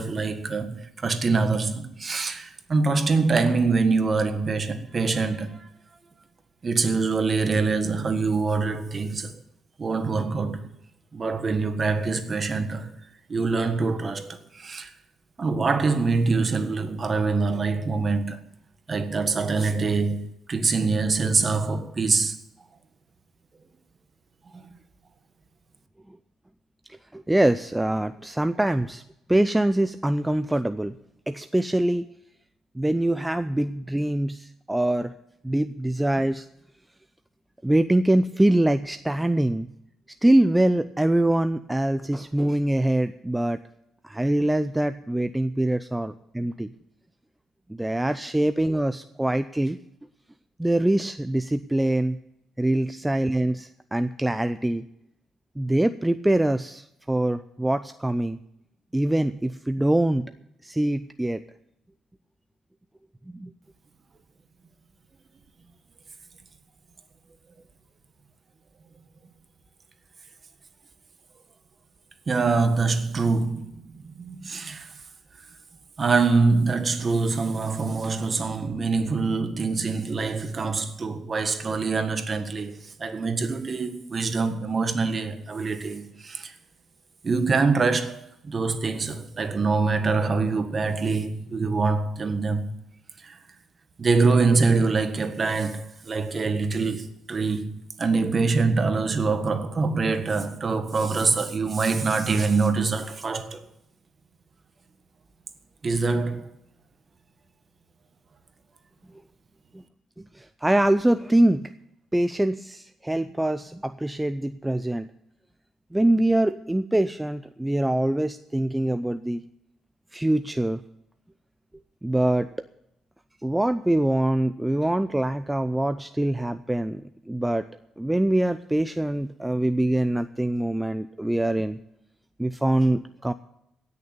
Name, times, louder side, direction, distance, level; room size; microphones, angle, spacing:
voice 1, 0.0-5.7 6.6-9.4 9.8-10.7 11.1-12.9 13.3-14.9 15.4-18.4 18.9-22.3 24.5-24.7 72.3-75.0 76.0-86.5 87.2-92.7 93.2-93.4 94.0-103.7 105.8-106.5, right 4 dB, 35° right, 1.6 m, -24 dB
voice 2, 27.1-29.0 29.3-31.0 31.3-32.1 32.7-35.1 35.4-36.5 37.6-39.7 40.2-43.6 44.0-46.7 47.7-49.8 50.6-52.2 52.6-54.8 55.6-58.4 58.9-60.3 60.6-61.4 63.3-63.5 109.7-109.8 110.2-111.7 112.1-115.1 115.9-119.4 120.1-120.8 122.0-122.5 123.4-127.7 128.0-131.8 132.4-133.3, right 1 dB, 10° right, 0.5 m, -24 dB
17.5 x 6.7 x 8.8 m
cardioid pair, 90°, 0 cm